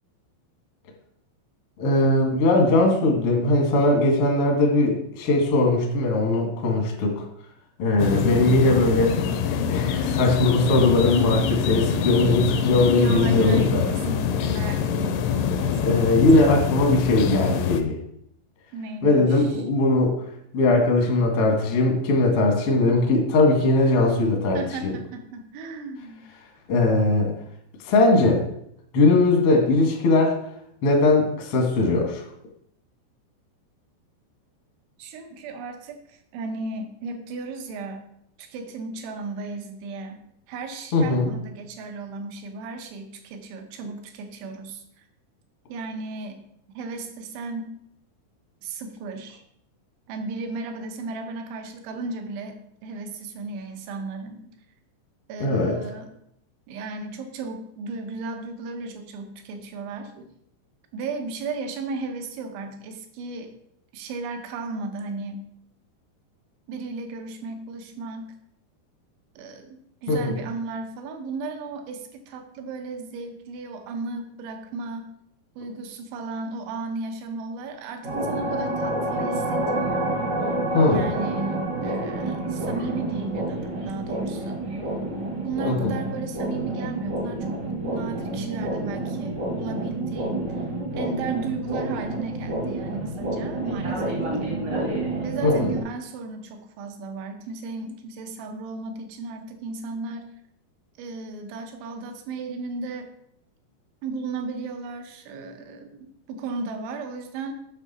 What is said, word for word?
Ee, Ya Cansu, de- hani sana geçenlerde bir şey sormuştum ya, onu konuştuk. Ee, Benim yine böyle saçmalık sorularım vardı. Seni sıkıyor mu, sıkmıyor mu bilmiyorum da. Ee, Yine aklıma bir şey geldi. Ve dedim Neymiş? bunu bir arkadaşımla tartışayım. Kimle tartışayım? Dedim ki tabii ki yine Cansu'yla tartışayım. Ee, Sence günümüzde ilişkiler neden kısa sürüyor? Çünkü artık hani hep diyoruz ya tüketim çağındayız diye. Her Hı her hı. konuda geçerli olan bir şey bu. Her şeyi tüketiyor, çabuk tüketiyoruz. Yani heves desen sıfır. Yani biri merhaba dese merhabana karşılık alınca bile hevesi sönüyor insanların. Evet. Ee, Yani çok çabuk duy- güzel duyguları bile çok çabuk tüketiyorlar. Ve bir şeyler yaşamaya hevesi yok artık. Eski şeyler kalmadı hani. Biriyle görüşmek, buluşmak, e, Hı güzel bir hı. anılar falan. Bunların o eski tatlı böyle zevkli o anı bırakma duygusu falan, o anı yaşamalar artık insana o kadar tatlı hissetmiyor. Hı Yani e, samimi değil ya da daha doğrusu. Bunlar o hı. kadar böyle samimi gelmiyor. Bunlar çok nadir kişilerde belki bulabildiğin ender duygular haline geldi yani kısaca maalesef ki. Ve Hı zaten hı. güven sorunu çok fazla var. Kimsenin kimseye sabrı olmadığı için artık insanlar e, daha çok aldatma eğiliminde bulunabiliyorlar. E, bu konuda var. O yüzden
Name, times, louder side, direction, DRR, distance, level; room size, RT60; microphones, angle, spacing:
voice 1, 1.8-7.2 7.8-9.1 9.7-13.8 15.8-18.0 19.0-20.2 20.5-24.9 26.7-27.3 27.8-28.4 28.9-30.4 30.8-32.2 40.9-41.3 55.4-55.8 70.1-70.3 80.7-81.1 85.6-85.9 95.4-95.7, left 2 dB, 65° left, 1 dB, 1.3 m, -20 dB
sound 1, 8.0-17.8, left 7 dB, 85° left, 3.2 m, -25 dB
voice 2, 13.0-16.1 18.7-19.4 24.5-26.2 35.0-38.0 38.4-40.2 40.5-44.8 45.7-46.4 46.7-47.8 48.6-49.4 50.1-54.5 55.3-56.1 56.7-60.3 60.9-63.5 63.9-65.5 66.7-68.3 69.4-75.1 75.6-80.2 80.9-84.6 85.4-87.6 87.9-90.6 90.9-94.5 95.2-100.3 101.0-103.1 104.0-107.5, right 3 dB, 80° right, 5 dB, 3.3 m, -35 dB
sound 2, 78.0-95.8, right 2 dB, 50° right, 1.1 m, -28 dB
9.8 x 6.0 x 4.2 m, 0.73 s
omnidirectional pair, 5.5 m